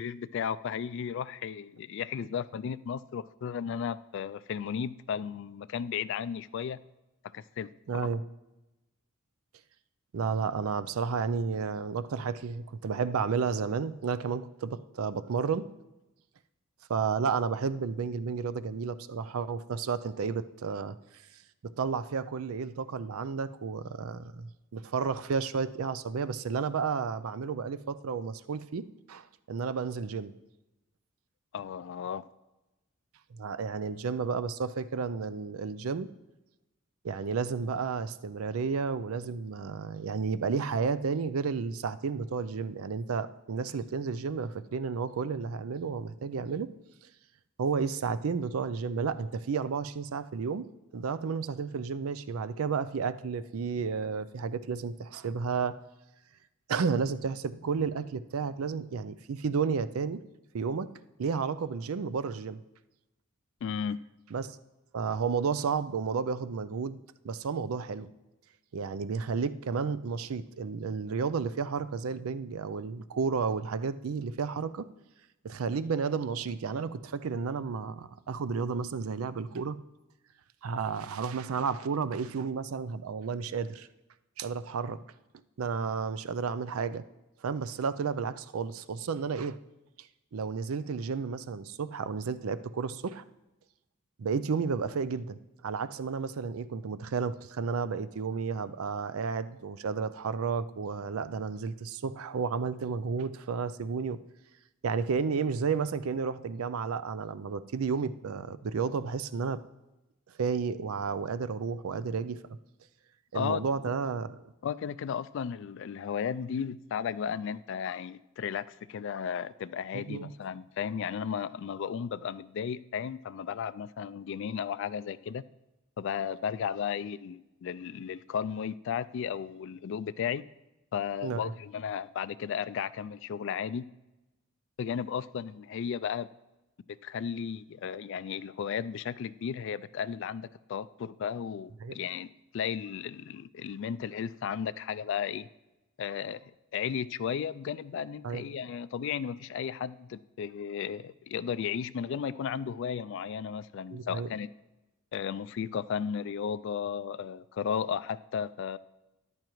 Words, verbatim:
بتاعه، فهيجي يروح يحجز بقى في مدينة نصر، وخصوصا إن أنا في في المنيب، فالمكان بعيد عني شوية، فكسلت بصراحة. ايوه. لا لا، انا بصراحه يعني آه، من اكتر الحاجات اللي كنت بحب اعملها زمان ان انا كمان كنت بت- بتمرن. فلا انا بحب البنج البنج رياضه جميله بصراحه، وفي نفس الوقت انت ايه بت آه، بتطلع فيها كل ايه الطاقه اللي عندك، وبتفرغ فيها شويه ايه عصبيه. بس اللي انا بقى بعمله بقالي فتره ومسحول فيه ان انا بنزل جيم. آه. يعني الجيم بقى، بس هو فكره ان ال- الجيم يعني لازم بقى استمرارية، ولازم آه، يعني يبقى ليه حياة تاني غير الساعتين بتوع الجيم. يعني انت الناس اللي بتنزل الجيم بيبقوا فاكرين ان هو كل اللي هيعمله هو محتاج يعمله هو ايه الساعتين بتوع الجيم. لا، انت في اربعة وعشرين ساعة في اليوم ضيعت منهم ساعتين في الجيم ماشي، بعد كده بقى في اكل، في آه، في حاجات لازم تحسبها. لازم تحسب كل الاكل بتاعك، لازم يعني في في دنيا تاني في يومك ليها علاقة بالجيم بره الجيم. أمم. بس فهو موضوع صعب وموضوع بياخد مجهود، بس هو موضوع حلو. يعني بيخليك كمان نشيط. ال- الرياضة اللي فيها حركة زي البنج أو الكورة أو الحاجات دي اللي فيها حركة بتخليك بني آدم نشيط. يعني أنا كنت فاكر إن أنا لما آخد رياضة مثلا زي لعب الكورة ه- هروح مثلا ألعب كورة بقيت يومي مثلا هبقى والله مش قادر، مش قادر أتحرك، ده أنا مش قادر أعمل حاجة، فاهم؟ بس لا، طلع بالعكس خالص. خصوصا إن أنا إيه، لو نزلت الجيم مثلا الصبح أو نزلت لعبت كورة الصبح بقيت يومي ببقى فايق جدا، على عكس ما انا مثلا ايه كنت متخيل. انا كنت متخيل ان انا بقيت يومي هبقى قاعد ومش قادر اتحرك، ولا ده انا نزلت الصبح وعملت مجهود فسيبوني و... يعني كاني ايه، مش زي مثلا كاني رحت الجامعه. لا، انا لما ببتدي يومي ب... برياضه بحس ان انا فايق وع... وقادر اروح وقادر اجي. آه، فالموضوع ده هو كده كده اصلا ال- الهوايات دي بتساعدك بقى ان انت يعني تريلاكس كده، تبقى هادي بالظبط. مثلا، فاهم؟ يعني انا لما لما بقوم ببقى متضايق، فاهم؟ فلما بلعب مثلا جيمين او حاجه زي كده، فبرجع بقى ايه لل- للكالم واي بتاعتي او الهدوء بتاعي، فبقدر نعم. ان انا بعد كده ارجع اكمل شغل عادي. بجانب اصلا ان هي بقى بتخلي آه، يعني الهوايات بشكل كبير هي بتقلل عندك التوتر بقى، ويعني تلاقي المينتال هيلث عندك حاجة بقى ايه، آه، عليت شوية. بجانب بقى ان انت ايه، أيوة. يعني طبيعي ان مفيش اي حد ب- يقدر يعيش من غير ما يكون عنده هواية معينة، مثلا دي سواء حقيقة. كانت آه، موسيقى، فن، رياضة، آه، قراءة حتى.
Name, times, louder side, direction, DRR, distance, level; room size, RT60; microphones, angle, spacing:
voice 1, 0.0-6.8 7.3-7.7 31.5-32.2 63.6-64.0 113.3-113.6 114.6-125.4 126.0-130.4 130.9-133.9 134.8-136.3 137.0-142.3 142.5-145.5 146.0-154.5 155.1-158.8, left 7 dB, 60° left, 17 dB, 0.3 m, -34 dB
voice 2, 7.9-8.2 10.1-15.7 16.9-21.2 21.6-30.3 33.3-36.1 37.0-46.7 47.6-55.7 56.7-60.2 60.5-62.6 64.3-64.6 64.9-68.1 68.7-74.9 75.4-79.8 80.6-83.9 84.4-85.0 85.6-87.0 87.4-89.6 90.3-93.2 94.2-95.4 95.6-104.2 104.8-109.6 110.4-112.4 113.3-114.5 119.9-120.3 131.2-131.5 141.8-142.0 148.2-148.4 153.9-154.3, right 5 dB, 85° right, 14 dB, 0.4 m, -32 dB
13.5 x 10.5 x 3.1 m, 1.0 s
head